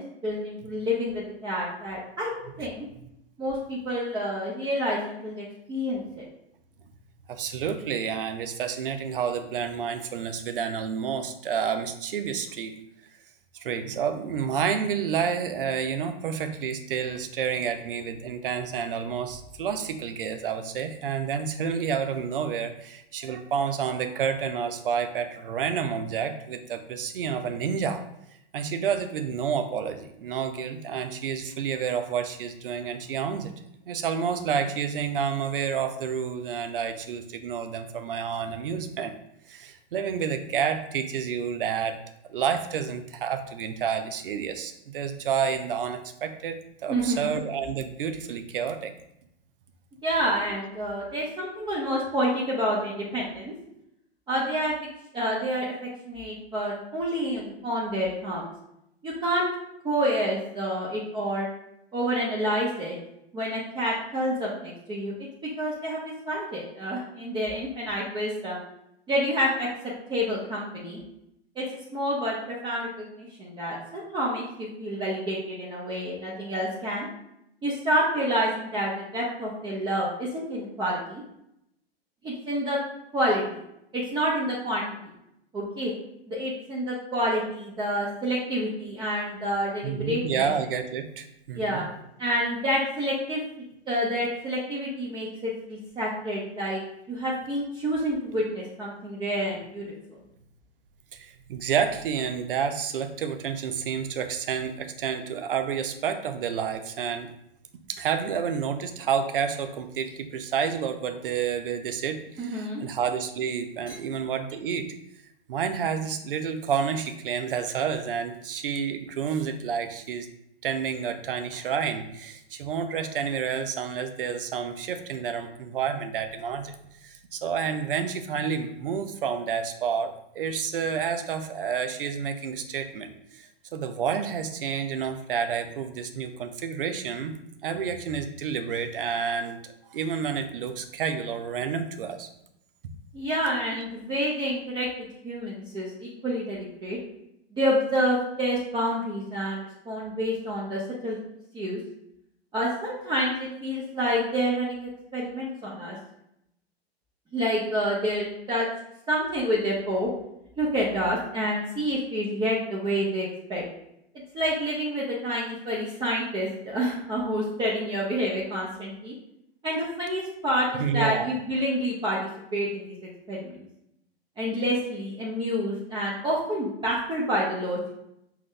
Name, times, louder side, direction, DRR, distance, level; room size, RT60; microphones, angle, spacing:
voice 1, 0.0-2.8 3.4-6.2 46.9-47.4 50.0-53.5 54.3-54.7 55.1-58.5 59.0-59.5 59.8-61.5 61.9-63.0 63.3-65.1 65.6-68.6 69.1-71.0 71.6-71.7 71.9-77.1 77.6-81.2 82.2-82.8 83.1-83.6 83.9-84.8 85.5-85.9 86.3-90.5 91.5-91.9 92.2-93.4 93.9-96.8 97.1-99.9 112.4-112.8 143.1-147.0 147.5-151.2 151.5-151.8 152.5-156.0 157.3-158.7 159.1-160.1 160.6-163.6 164.3-169.1 169.6-172.9 173.3-173.6 174.4-177.8, equal, 15° right, -6 dB, 0.8 m, -28 dB
voice 2, 7.3-12.7 13.6-28.0 28.5-33.5 33.9-39.1 39.5-42.0 42.3-48.9 89.8-91.8 101.1-107.3 107.9-114.9 115.5-120.3 120.6-126.7 127.0-137.3 137.6-142.3 143.7-143.8 170.8-171.3, right 7 dB, 60° right, 8 dB, 0.6 m, -29 dB
6.1 x 3.5 x 2.3 m, 0.79 s
figure-of-eight pair, 100°, 31 cm